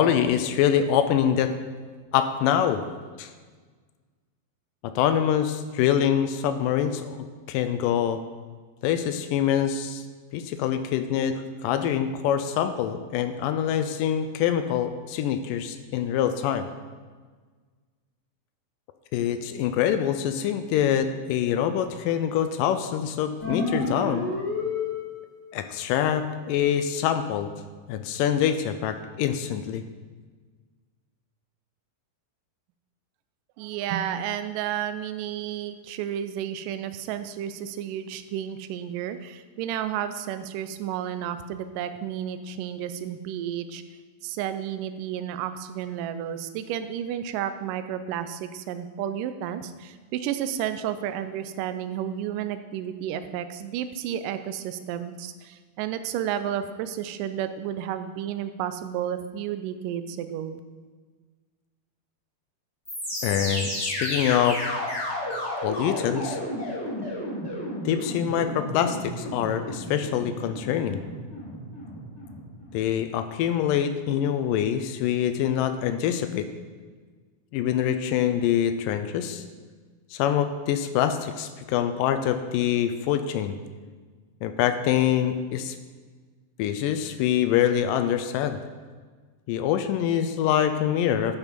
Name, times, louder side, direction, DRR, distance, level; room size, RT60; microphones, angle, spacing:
voice 1, 0.0-1.5 2.1-2.8 3.2-3.3 4.8-8.2 8.8-10.0 10.3-16.7 19.1-24.2 25.5-27.5 27.9-29.8 63.2-64.6 65.6-66.4 67.9-71.0 72.7-76.5 77.5-79.4 80.1-83.6 84.4-85.8 86.6-88.6 89.5-91.4, left 9 dB, 80° left, 9 dB, 2.0 m, -25 dB
sound 1, 23.4-25.4, left 3 dB, 35° left, 1.8 m, -29 dB
voice 2, 33.6-43.8 44.2-60.6, right 10 dB, 80° right, 10 dB, 2.0 m, -32 dB
sound 2, 62.8-72.9, left 1 dB, 10° left, 2.0 m, -33 dB
10.5 x 5.6 x 5.2 m, 1.5 s
omnidirectional pair, 4.2 m